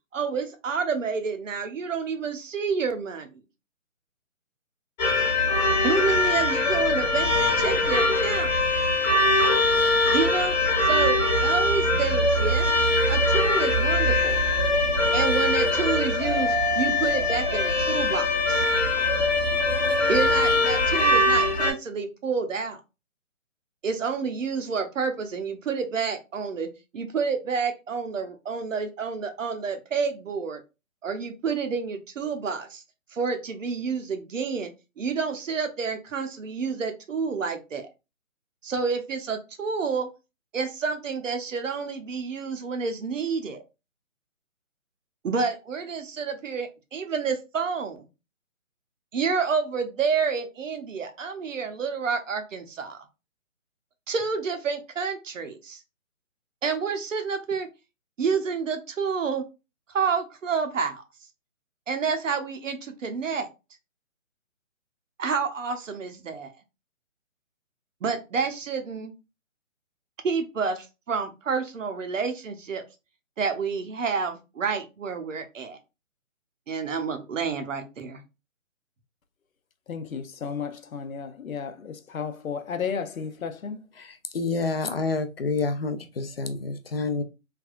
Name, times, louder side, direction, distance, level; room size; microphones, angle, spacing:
voice 1, 0.1-3.4 5.8-8.5 10.1-12.7 13.1-14.4 15.1-18.7 20.1-22.8 23.8-30.6 31.0-32.8 33.1-34.7 35.0-37.9 38.6-40.1 40.5-43.6 45.2-48.1 49.1-53.1 54.1-55.8 56.6-57.7 58.2-59.4 59.9-61.0 61.9-63.5 65.2-66.5 68.0-69.1 70.2-72.8 73.4-75.8 76.7-78.2, right 5 dB, 65° right, 0.8 m, -29 dB
sound 1, 5.0-21.7, left 2 dB, 30° left, 0.9 m, -22 dB
voice 2, 79.9-83.8, left 6 dB, 90° left, 0.7 m, -33 dB
voice 3, 84.3-87.2, left 4 dB, 45° left, 0.5 m, -28 dB
3.3 x 2.3 x 2.4 m
hypercardioid pair, 155°, 40 cm